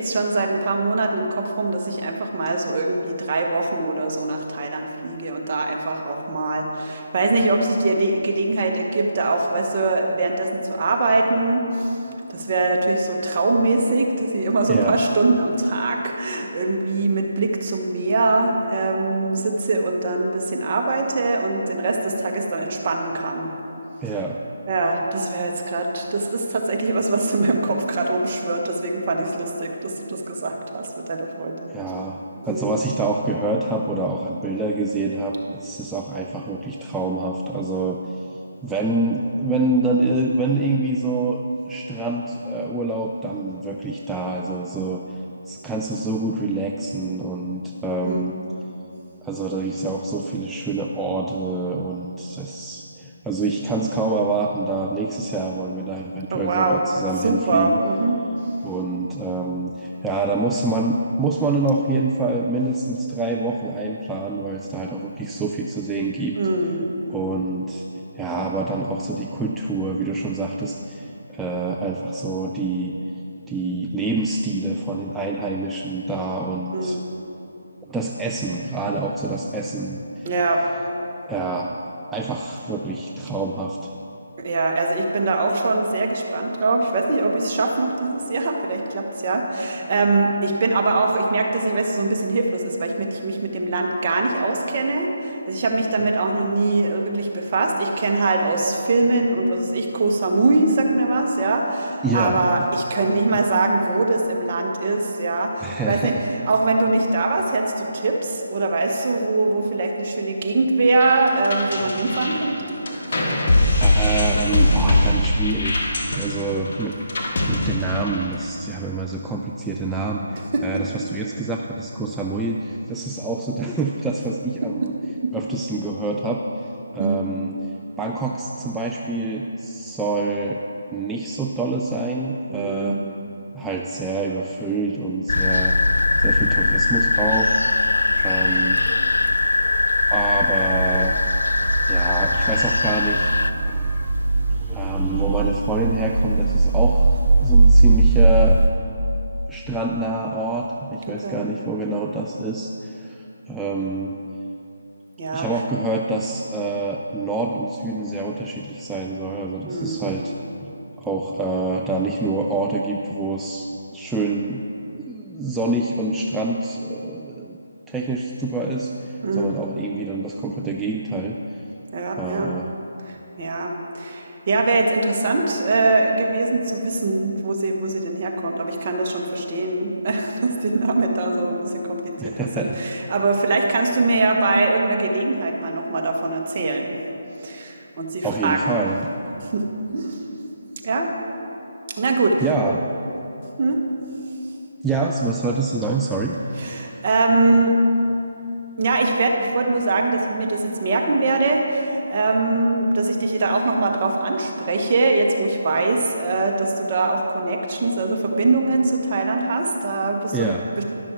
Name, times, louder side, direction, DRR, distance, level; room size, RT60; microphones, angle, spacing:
voice 1, 0.0-12.0 12.3-23.5 24.0-24.1 24.7-31.9 32.4-32.8 48.0-48.3 56.3-56.8 57.2-58.1 66.4-67.3 76.7-77.0 80.2-80.6 84.4-113.5 120.3-120.8 124.8-124.9 125.2-125.3 127.0-127.2 132.5-133.0 151.1-151.5 155.2-155.5 159.7-160.2 169.2-169.5 171.9-172.5 173.1-187.0 187.4-188.7 189.4-189.6 189.9-190.2 190.8-191.1 192.0-192.7 193.6-193.8 196.6-197.8 198.8-210.8, right 2 dB, 40° right, 1 dB, 1.1 m, -22 dB
voice 2, 24.0-24.4 31.7-32.2 32.5-38.3 38.6-41.4 41.7-45.2 45.5-48.3 49.2-57.8 58.6-66.4 67.1-67.8 68.2-72.9 73.5-77.0 77.9-80.3 81.3-81.8 82.1-83.9 102.0-102.4 105.6-106.2 113.8-115.8 116.1-117.0 117.5-124.9 125.3-126.4 126.9-127.6 128.0-130.6 130.9-133.1 133.5-135.7 136.2-139.5 140.1-141.2 141.9-143.3 143.6-144.1 144.5-148.6 149.5-154.1 155.3-160.3 161.0-164.6 165.0-167.6 167.9-171.4 172.2-172.7 182.2-182.8 188.2-189.0 192.4-192.8 194.8-197.0 210.3-210.6, right 2 dB, 5° right, -2 dB, 0.3 m, -26 dB
sound 1, 110.9-118.4, left 1 dB, 50° left, 1.6 m, -21 dB
sound 2, 135.3-143.5, left 2 dB, 80° left, 0.4 m, -20 dB
sound 3, 140.5-148.7, right 3 dB, 75° right, 0.9 m, -19 dB
11.0 x 6.1 x 4.4 m, 2.9 s
figure-of-eight pair, 160°, 0 cm